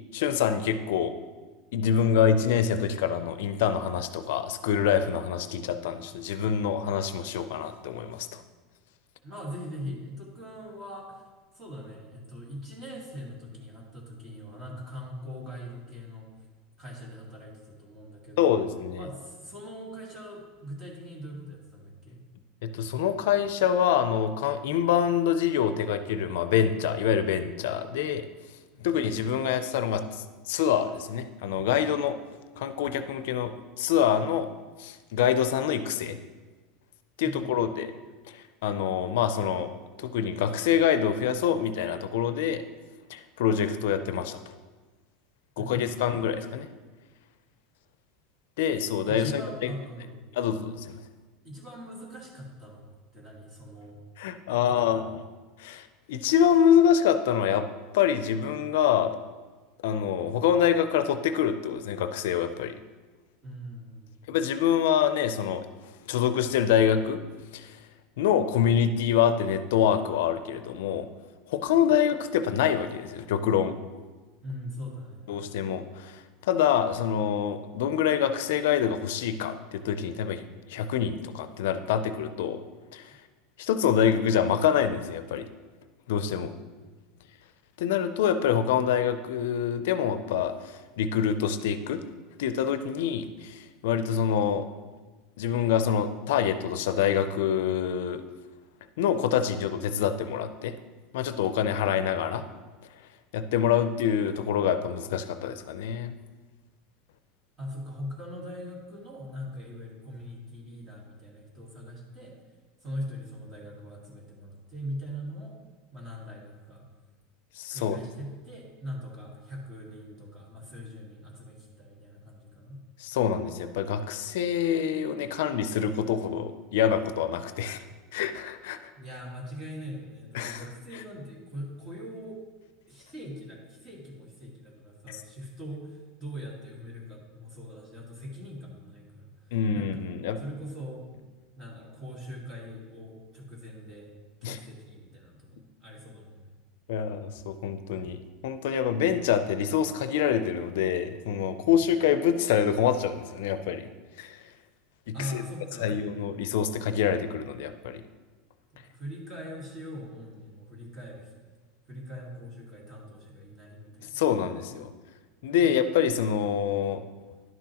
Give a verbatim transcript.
しゅんさんに結構自分がいちねん生の時からのインターンの話とかスクールライフの話聞いちゃったんで、ちょっと自分の話もしようかなって思いますと。まあぜひぜひ。伊藤君はそうだね、えっと、いちねん生の時に会った時にはなんか観光ガイド系の会社で働いてたと思うんだけそうですど、まあね。その会社は具体的にどういうことやってたんだっけ？えっと、その会社は、あの、かインバウンド事業を手掛ける、まあ、ベンチャー、いわゆるベンチャーで、特に自分がやってたのがツツアーですね。あの、ガイドの、観光客向けのツアーのガイドさんの育成っていうところで、あの、まあ、その、特に学生ガイドを増やそうみたいなところで、プロジェクトをやってましたと。ごかげつかんぐらいですかね。で、そう、大一学番、あのね、あ、どうぞ、すいません。一番難しかったのって何？その、ああ、一番難しかったのはやっぱり自分があの他の大学から取ってくるってことですね、学生をやっぱり。やっうん、ぱり自分はね、その所属してる大学のコミュニティはあってネットワークはあるけれども、他の大学ってやっぱないわけですよ、極論。うん、そうだね。どうしても。ただ、その、どんぐらい学生ガイドが欲しいかっていう時に、例えばひゃくにんとかってなる、なってくると、一つの大学じゃ賄えないんですよ、やっぱり。どうしても。ってなると、やっぱり他の大学でもやっぱリクルートしていくって言った時に、割とその、自分がそのターゲットとした大学の子たちにちょっと手伝ってもらって、まあちょっとお金払いながらやってもらうっていうところがやっぱ難しかったですかね。あ、そっか、他の大学のなんかいわゆるコミュニティリーダーみたいな人を探して、その人にその大学を集めてもらってみたいなのを、まあ、何大学か繰りそうです。返してって、なんとかひゃくにんとか、まあ、数十人集めきったみたいな感じかな。そうなんですよ。やっぱり学生をね、管理することほど嫌なことはなくて。いやー、間違いないよね。だって学生なんてこ雇用非正規だ、非正規も非正規だからさ、シフトをどうやって埋めるかもそうだし、あと責任感もないから、うなんか、ん、やっそれこそ、なんだろう、講習会を直前で強制的にみたいなのとかありそうだもんね。いやー、そう、本当に。本当にやっぱベンチャーってリソース限られてるので、その講習会ブッチされると困っちゃうんですよね、やっぱり。育成ああ、そとかっか。採用のリソースって限られてくるので、やっぱり。振り替えをしようもんにも振り替える人、振り替えの講習会担当者がいないみたいな。そうなんですよ。で、やっぱりその、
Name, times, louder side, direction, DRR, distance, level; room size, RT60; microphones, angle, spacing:
voice 1, 0.1-1.1 1.7-8.4 18.4-19.0 22.6-28.3 28.8-30.0 30.5-32.2 32.6-34.5 34.8-36.2 37.2-37.9 38.3-39.7 40.0-42.6 43.1-44.5 45.6-46.7 48.6-49.7 50.4-51.0 54.2-55.1 55.6-57.7 57.9-59.1 59.8-62.8 64.3-65.6 66.1-67.2 67.5-67.8 68.2-71.1 71.5-73.8 75.3-80.4 80.7-82.6 82.9-83.1 83.6-85.5 86.1-86.5 87.8-92.0 92.4-94.7 95.4-98.2 99.0-100.8 101.1-102.4 103.3-106.1 117.6-118.0 123.0-127.8 128.1-128.9 130.3-130.6 139.5-140.4 144.4-144.6 146.9-153.9 154.2-154.4 155.1-155.4 155.8-158.0 164.1-164.9 165.4-167.0, left 8 dB, 85° left, 11 dB, 0.4 m, -26 dB
voice 2, 9.2-11.3 11.5-16.3 16.8-18.6 19.0-22.2 28.7-28.9 37.2-37.7 45.6-45.9 49.0-50.2 51.4-52.9 53.1-54.0 54.5-55.2 63.4-64.1 74.4-75.4 86.6-86.8 107.6-112.3 112.8-115.6 115.9-116.9 117.7-122.8 129.0-132.4 132.9-140.1 140.4-141.0 141.6-144.1 144.4-146.5 151.6-151.7 155.1-155.9 158.7-161.3 161.9-164.3, equal, 20° right, -1 dB, 1.5 m, -41 dB
10.5 x 6.1 x 2.9 m, 1.3 s
supercardioid pair, 165°, 0 cm